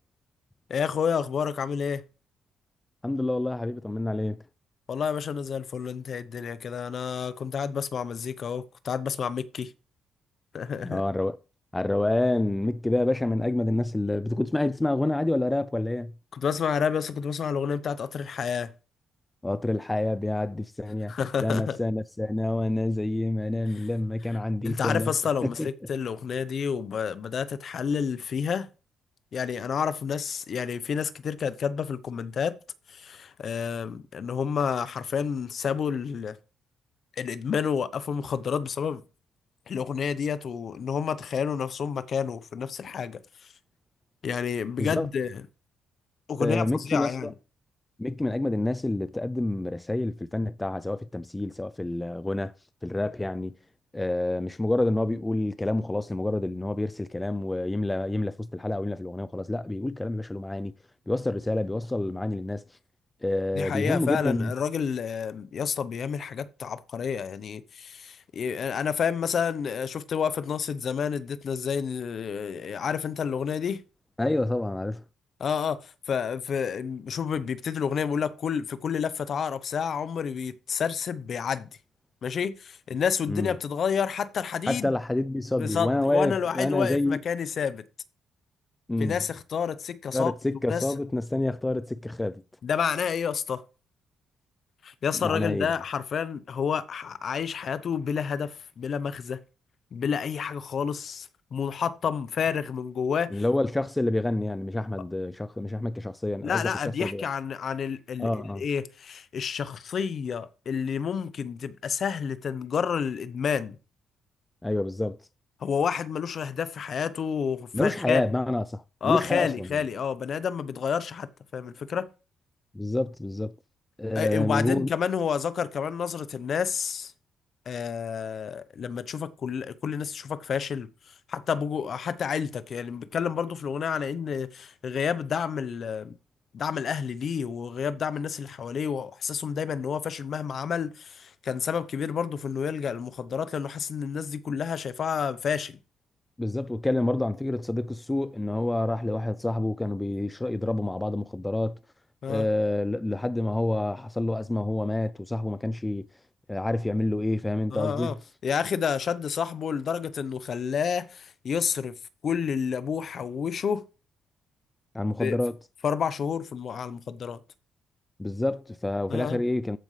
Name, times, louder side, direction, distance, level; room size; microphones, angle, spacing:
voice 1, 0.7-2.0 4.9-9.7 10.5-11.0 16.3-18.7 21.1-21.8 24.6-28.7 29.3-32.6 32.9-36.4 37.2-39.0 39.7-43.5 44.2-45.4 46.3-47.3 63.5-73.8 75.4-81.7 82.2-84.9 85.6-87.8 89.0-90.3 90.7-90.9 92.6-93.6 94.8-99.4 99.9-103.4 106.4-113.8 115.6-118.2 119.0-122.1 124.1-127.1 127.7-130.9 131.3-136.1 136.5-145.8 152.2-152.5 157.7-158.1 158.4-161.9 162.2-163.8 165.2-165.4 165.8-167.4 169.1-169.4, left 7 dB, 55° left, 0.8 m, -29 dB
voice 2, 3.0-4.4 10.8-11.4 11.7-16.1 19.4-21.2 21.4-25.1 25.4-25.7 44.8-45.1 46.4-47.3 48.0-52.5 52.8-53.5 53.9-60.7 61.1-62.8 63.2-64.5 74.2-75.0 83.3-83.5 84.7-87.2 88.9-89.2 90.1-92.4 95.2-95.7 103.3-106.6 107.0-107.3 108.2-108.6 114.6-115.2 117.7-119.7 122.7-123.5 124.0-124.9 146.4-151.8 152.3-156.1 156.5-158.2 164.9-165.6 168.2-169.8, left 2 dB, 15° left, 0.4 m, -28 dB
14.0 x 5.3 x 3.2 m
cardioid pair, 90°, 0 cm